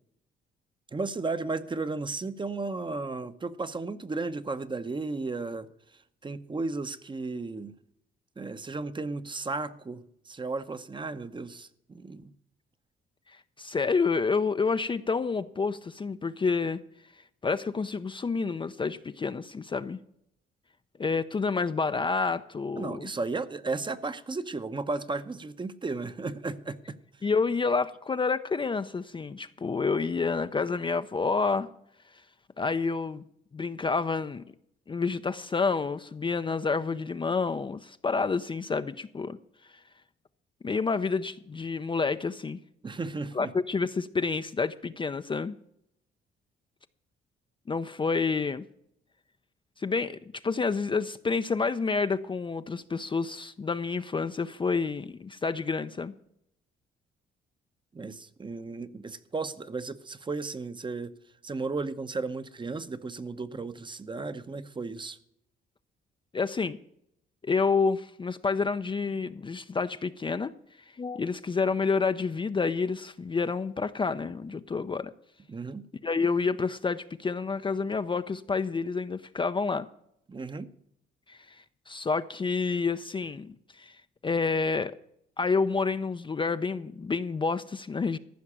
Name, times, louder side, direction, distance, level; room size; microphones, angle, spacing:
voice 1, 0.9-5.7 6.2-7.7 8.4-12.3 22.8-27.0 42.8-43.5 57.9-61.2 61.4-65.2 75.5-75.9 80.3-80.7, right 3 dB, 25° right, 0.8 m, -34 dB
voice 2, 13.3-16.8 17.4-20.0 21.0-23.1 27.2-31.7 32.6-33.2 33.5-34.4 34.9-39.4 40.6-42.6 43.3-45.6 47.7-48.6 49.8-50.2 50.4-56.1 66.3-66.8 67.4-70.5 70.9-75.1 76.0-79.9 81.3-84.9 85.4-88.2, left 4 dB, 25° left, 0.5 m, -29 dB
14.5 x 5.8 x 8.5 m
cardioid pair, 90°, 20 cm